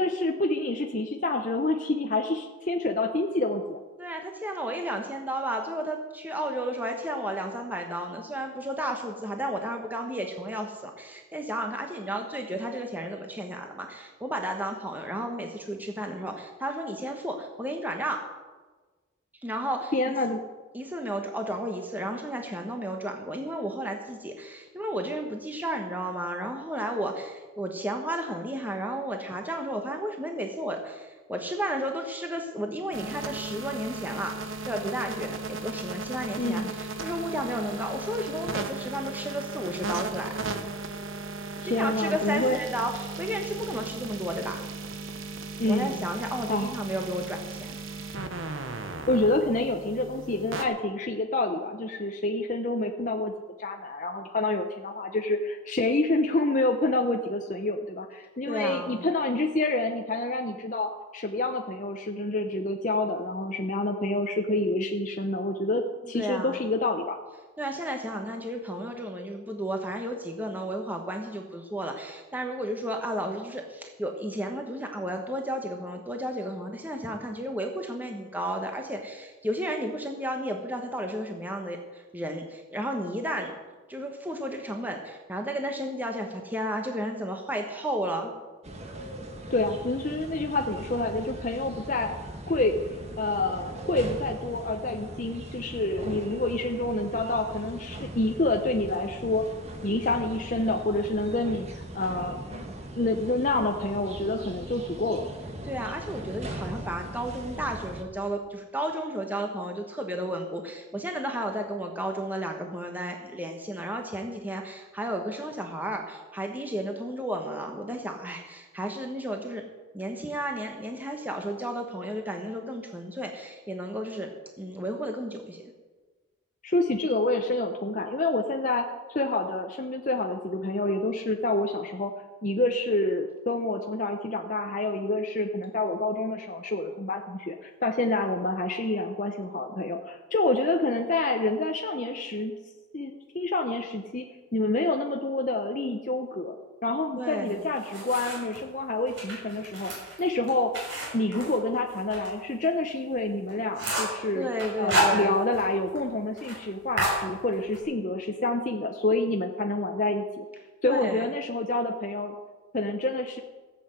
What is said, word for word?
但是不仅仅是情绪价值的问题，你还是牵扯到经济的问题。对，他欠了我一两千刀吧，最后他去澳洲的时候还欠了我两三百刀呢。虽然不说大数字哈，但我当时不刚毕业，穷的要死了。现在想想看，而且你知道最绝他这个钱是怎么欠下来的吗？我把他当朋友，然后每次出去吃饭的时候，他说你先付，我给你转账。然后天呐，一次都没有转，哦转过一次，然后剩下全都没有转过，因为我后来自己，因为我这人不记事儿，你知道吗？然后后来我我钱花的很厉害，然后我查账的时候，我发现为什么每次我我吃饭的时候都吃个我，因为你看这十多年前了，这读大学也不是十多七八年前，就是物价没有那么高，我说为什么我每次吃饭都吃个四五十刀出来，经常吃个三四十刀，我一个人吃不可能吃这么多对吧？我再想想，哦，他经常没有给我转钱。我觉得可能友情这东西跟爱情是一个道理吧，就是谁一生中没碰到过几个渣男，然后你碰到友情的话，就是谁一生中没有碰到过几个损友，对吧？因为你碰到你这些人，你才能让你知道什么样的朋友是真正值得交的，然后什么样的朋友是可以维持一生的。我觉得其实都是一个道理吧。对啊，现在想想看，其实朋友这种东西就是不多，反正有几个能维护好关系就不错了。但如果就说啊，老师就是有以前他总想啊，我要多交几个朋友，多交几个朋友。但现在想想看，其实维护成本也挺高的，而且有些人你不深交，你也不知道他到底是个什么样的人。然后你一旦就是付出这个成本，然后再跟他深交，想天啊，这个人怎么坏透了？对啊，其实那句话怎么说来着？就朋友不在贵。呃，贵不在多，而在于精。就是你如果一生中能交到可能是一个对你来说影响你一生的，或者是能跟你呃那那样的朋友，我觉得可能就足够了。对啊，而且我觉得好像反而高中、大学的时候交的，就是高中时候交的朋友就特别的稳固。我现在都还有在跟我高中的两个朋友在联系呢。然后前几天还有一个生小孩儿，还第一时间就通知我们了。我在想，哎，还是那时候就是年轻啊，年年纪还小时候交的朋友，就感觉那时候更纯粹，也能够就是嗯维护的更久一些。说起这个，我也深有同感，因为我现在最好的身边最好的几个朋友，也都是在我小时候，一个是跟我从小一起长大，还有一个是可能在我高中的时候是我的同班同学，到现在我们还是依然关系很好的朋友。就我觉得可能在人在少年时期、青少年时期，你们没有那么多的利益纠葛，然后在你的价值观、人生观还未形成的时候，那时候你如果跟他谈得来，是真的是因为你们俩就是对对对呃聊得来，有共同的兴趣话题，或者是性格是相近的，所以你们才能玩在一起。所以我觉得那时候交的朋友，可能真的是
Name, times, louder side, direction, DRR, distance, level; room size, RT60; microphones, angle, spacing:
voice 1, 0.0-3.8 19.9-20.4 36.4-36.7 41.6-42.6 45.6-46.1 46.5-46.7 49.1-53.3 53.6-67.2 89.5-92.2 92.5-92.7 93.2-99.4 99.8-102.7 103.0-105.3 126.6-128.8 129.1-132.1 132.4-142.5 142.9-144.2 144.5-146.5 146.8-149.9 150.2-150.7 151.1-154.5 154.8-160.4 160.8-162.4 162.7-163.4, left 2 dB, 40° left, 3 dB, 0.8 m, -28 dB
voice 2, 4.0-18.2 19.4-20.2 20.7-40.3 41.6-44.7 45.7-47.8 58.5-59.0 66.1-66.6 67.6-83.5 83.9-88.3 105.6-119.6 119.9-124.3 124.6-125.6 147.2-147.6 154.3-155.3 160.8-161.3, right 1 dB, 10° right, 3 dB, 1.2 m, -33 dB
sound 1, 32.9-50.6, right 3 dB, 90° right, 1.2 m, -36 dB
sound 2, 88.6-108.0, right 1 dB, 35° right, 1.5 m, -40 dB
sound 3, 147.5-148.6 149.1-152.3 152.6-152.7 153.1-153.2 153.5-154.2 154.6-155.7 156.0-156.1 156.4-156.6 157.0-157.8, right 1 dB, 65° right, 6.0 m, -30 dB
15.5 x 7.8 x 7.8 m, 1.3 s
head